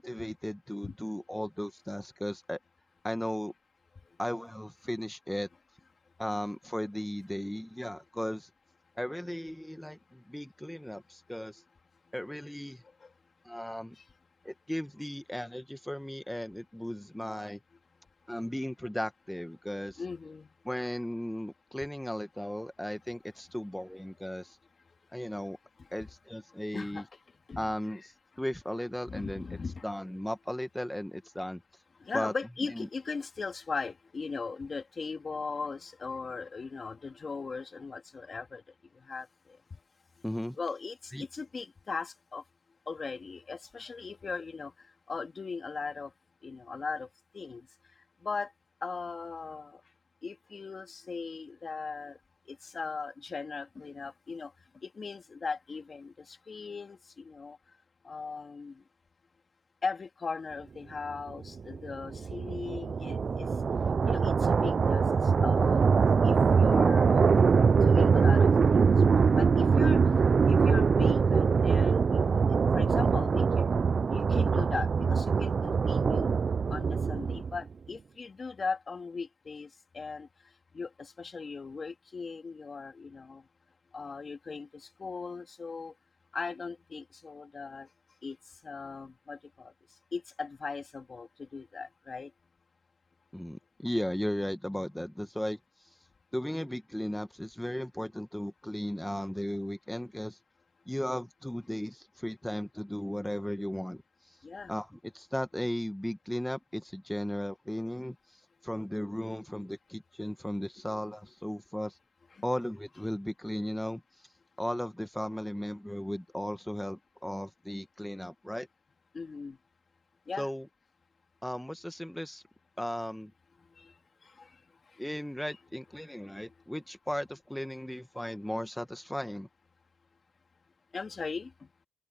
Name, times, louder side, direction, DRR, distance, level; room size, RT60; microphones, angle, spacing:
voice 1, 0.0-2.6 3.0-3.5 4.2-5.5 6.2-8.5 9.0-11.6 12.1-12.8 13.5-14.0 14.4-17.6 18.3-20.0 20.7-24.6 25.1-25.6 25.9-27.1 27.6-29.5 29.8-31.6 32.1-32.3 32.6-32.9 40.2-40.6 41.1-41.3 93.3-95.6 96.3-100.4 100.9-104.0 104.7-108.2 108.6-112.0 112.4-114.0 114.6-118.7 120.4-120.7 121.4-122.4 122.8-123.3 125.0-129.5, equal, 5° left, 1.8 m, -36 dB
voice 2, 20.0-20.5 26.7-27.1 27.5-27.7 29.1-29.8 32.0-38.6 39.1-39.3 40.6-42.4 42.9-44.7 45.1-46.1 46.4-47.1 47.3-47.6 48.2-48.5 48.8-49.8 50.2-52.2 52.5-54.5 54.8-57.6 58.0-58.7 59.8-63.5 64.0-65.0 65.4-65.9 66.2-67.5 67.8-68.8 69.1-70.0 70.5-72.4 72.7-73.8 74.1-76.3 76.7-79.7 79.9-80.3 80.7-83.4 83.9-85.9 86.3-87.9 88.2-88.4 88.6-89.7 90.1-92.3 104.4-104.7 110.9-111.0 119.1-119.6 120.3-120.5 123.8-123.9 124.4-124.5 130.9-131.5, left 4 dB, 40° left, 2.3 m, -38 dB
sound 1, 61.4-77.7, right 5 dB, 45° right, 0.6 m, -23 dB
open air
cardioid pair, 75°, 0 cm